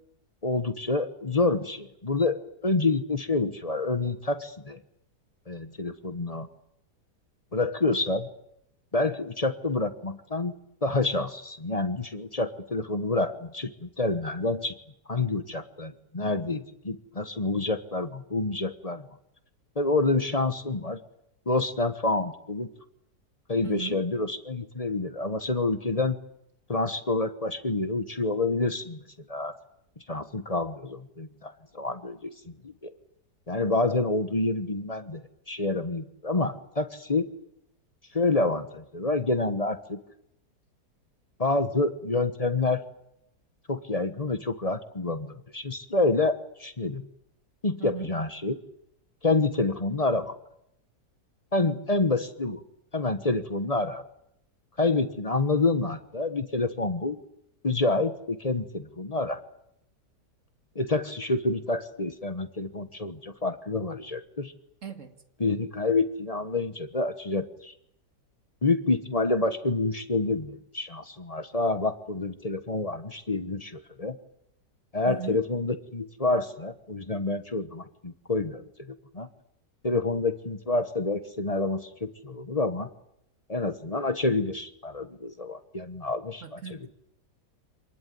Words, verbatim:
oldukça zor bir şey. Burada öncelikle şöyle bir şey var. Örneğin takside e, telefonunu bırakıyorsan belki uçakta bırakmaktan daha şanslısın. Yani düşün, uçakta telefonu bıraktın, çıktın, terminalden çıktın. Hangi uçakta, neredeydi, git, nasıl bulacaklar mı, bulmayacaklar mı? Tabii orada bir şansın var. Lost and found olup kayıp eşya bürosuna getirebilir. Ama sen o ülkeden transit olarak başka bir yere uçuyor olabilirsin mesela. Şansın kalmıyor o bir tane zaman göreceksin gibi. Yani bazen olduğu yeri bilmen de işe yaramayabilir. Ama taksi şöyle avantajları var. Genelde artık bazı yöntemler çok yaygın ve çok rahat kullanılabilir. Şimdi sırayla düşünelim. İlk yapacağın şey kendi telefonunu aramak. En, en basiti bu. Hemen telefonunu ara. Kaybettiğini anladığın anda bir telefon bul, rica et ve kendi telefonunu ara. E taksi şoförü taksideyse hemen telefon çalınca farkına varacaktır. Evet. Birini kaybettiğini anlayınca da açacaktır. Büyük bir ihtimalle başka bir müşteriyle bir şansın varsa, aa bak burada bir telefon varmış diyebilir şoföre. Eğer Hı-hı. telefonda kilit varsa, o yüzden ben çoğu zaman kilit koymuyorum telefona. Telefonda kilit varsa belki seni araması çok zor olur ama en azından açabilir aradığı zaman. Yanına alır, Bakın. açabilir.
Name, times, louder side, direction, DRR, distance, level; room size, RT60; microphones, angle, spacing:
voice 1, 0.4-4.8 5.5-6.5 7.5-8.3 8.9-10.5 10.8-14.7 15.1-19.1 19.8-21.0 21.5-22.7 23.5-26.2 26.7-29.0 29.3-29.5 30.1-32.9 33.5-37.3 38.1-40.0 41.4-42.8 43.7-47.1 47.6-48.6 49.2-50.3 51.5-52.6 52.9-54.0 54.8-57.2 57.6-59.4 60.7-64.5 65.4-67.7 68.6-74.2 74.9-79.3 79.8-82.9 83.5-86.6, left 2 dB, 25° left, 10 dB, 1.2 m, -28 dB
voice 2, 23.6-24.0 47.8-48.1 64.8-65.2 75.0-75.5 86.4-86.9, right 8 dB, 50° right, 7 dB, 2.2 m, -37 dB
26.5 x 19.5 x 9.5 m, 0.79 s
omnidirectional pair, 1.8 m